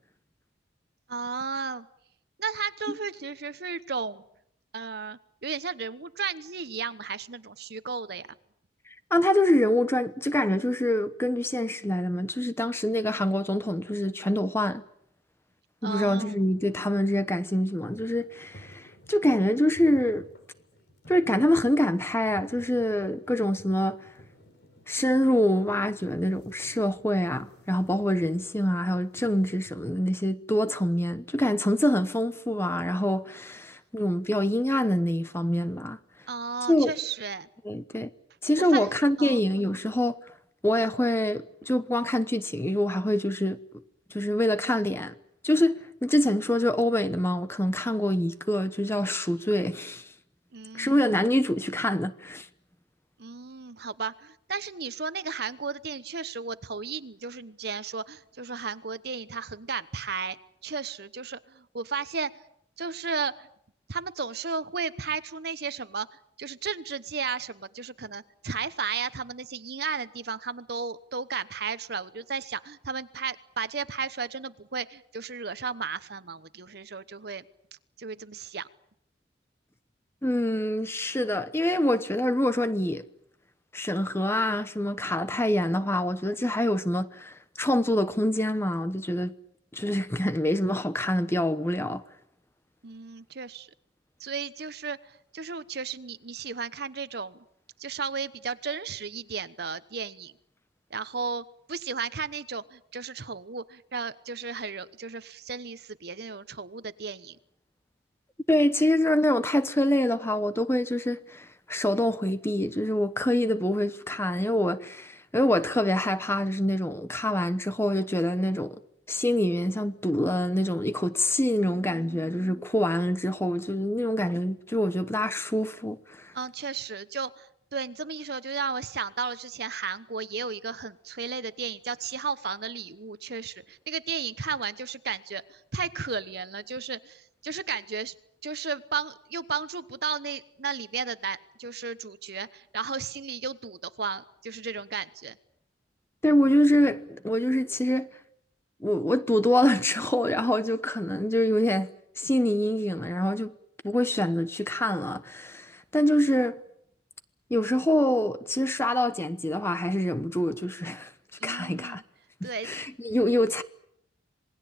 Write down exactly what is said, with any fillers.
啊，那它就是其实是一种，呃，有点像人物传记一样的，还是那种虚构的呀？啊，他就是人物传，就感觉就是根据现实来的嘛。就是当时那个韩国总统就是全斗焕，我不知道，就是嗯，你对他们这些感兴趣吗？就是，就感觉就是，就是感他们很敢拍啊，就是各种什么深入挖掘那种社会啊，然后包括人性啊，还有政治什么的那些多层面，就感觉层次很丰富啊。然后那种比较阴暗的那一方面吧。哦，确就实诶，对对，其实我发，我看电嗯影有时候我也会就不光看剧情，我还会就是就是为了看脸，就是你之前说就是欧美的嘛，我可能看过一个就叫《赎罪》，是为了男女主去看的。嗯，好吧。但是你说那个韩国的电影，确实我同意你，就是你之前说，就是韩国电影它很敢拍，确实就是我发现，就是他们总是会拍出那些什么，就是政治界啊什么，就是可能财阀呀，他们那些阴暗的地方，他们都都敢拍出来。我就在想，他们拍把这些拍出来，真的不会就是惹上麻烦吗？我有些时候就会就会这么想。嗯，是的，因为我觉得如果说你审核啊什么卡的太严的话，我觉得这还有什么创作的空间嘛？我就觉得就是感觉没什么好看的，比较无聊。嗯，确实，所以就是就是确实你你喜欢看这种就稍微比较真实一点的电影，然后不喜欢看那种就是宠物让就是很容就是生离死别那种宠物的电影。对，其实就是那种太催泪的话，我都会就是手动回避，就是我刻意的不会去看，因为我因为我特别害怕，就是那种看完之后就觉得那种心里面像堵了那种一口气那种感觉，就是哭完了之后就是那种感觉，就是我觉得不大舒服。嗯，确实，就对你这么一说，就让我想到了之前韩国也有一个很催泪的电影，叫《七号房的礼物》。确实，那个电影看完就是感觉太可怜了，就是就是感觉就是帮又帮助不到那那里面的男就是主角，然后心里又堵得慌，就是这种感觉。对，我就是我就是其实我我赌多了之后，然后就可能就有点心理阴影了，然后就不会选择去看了。但就是有时候其实刷到剪辑的话，还是忍不住就是去看一嗯，看，对，又又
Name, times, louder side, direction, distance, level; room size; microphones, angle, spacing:
voice 1, 1.1-1.9 2.4-4.2 4.7-8.3 15.8-16.4 36.3-37.5 38.6-39.4 50.5-51.1 53.2-60.4 60.6-62.3 62.8-63.5 63.9-66.1 66.4-77.4 78.0-78.7 92.8-93.7 94.2-97.4 97.8-100.3 100.9-107.4 121.6-122.2 126.3-138.1 138.4-145.4 161.4-162.0 162.4-162.8, right 5 dB, 60° right, 1.0 m, -34 dB
voice 2, 9.1-14.8 15.8-20.3 21.1-24.0 24.9-36.0 36.7-36.9 37.6-38.1 38.4-40.1 40.6-43.6 44.1-45.1 45.4-50.1 50.7-52.5 80.2-83.0 83.7-89.3 89.7-92.0 108.5-118.8 119.1-126.3 146.2-148.1 148.8-153.5 153.8-156.6 157.5-161.1 161.4-162.0 162.4-163.6, left 1 dB, 15° left, 1.0 m, -25 dB
sound 1, 17.8-29.7, equal, 60° left, 4.8 m, -53 dB
27.0 x 20.0 x 8.8 m
head